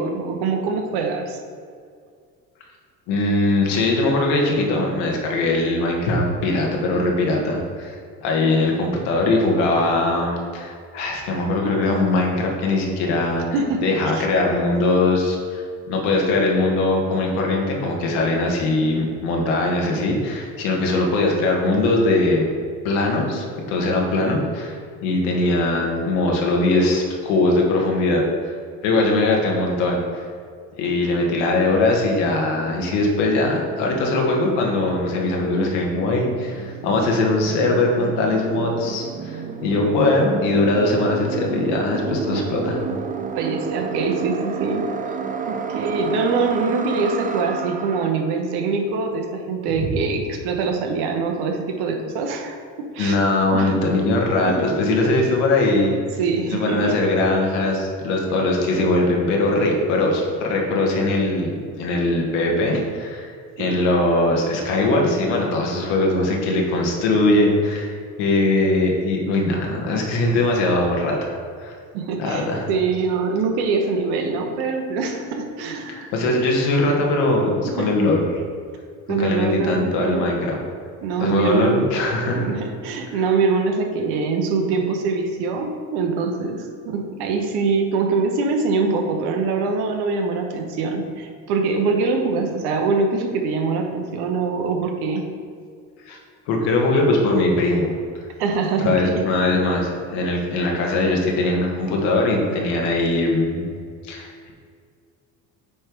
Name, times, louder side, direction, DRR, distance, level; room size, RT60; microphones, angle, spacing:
voice 1, 0.0-1.4 13.5-13.8 14.2-14.3 43.3-45.2 45.5-53.2 53.5-53.8 54.4-54.7 56.2-56.9 63.6-63.8 71.9-76.1 77.6-77.9 79.1-80.3 81.0-81.9 82.4-95.3 98.4-99.1, right 4 dB, 70° right, 3 dB, 1.2 m, -24 dB
voice 2, 3.1-13.4 13.8-22.4 22.8-28.5 28.8-30.3 30.8-42.8 49.8-49.9 53.0-56.0 56.4-63.3 63.6-71.8 72.2-72.7 75.9-78.4 79.1-80.6 81.2-82.5 83.1-83.2 96.1-96.2 96.5-97.9 98.8-103.7 104.0-104.5, left 2 dB, 75° left, 0 dB, 1.7 m, -21 dB
sound 1, 33.1-48.1, right 6 dB, 20° right, 0.5 m, -31 dB
8.9 x 3.4 x 4.6 m, 2.2 s
hypercardioid pair, 70°, 40 cm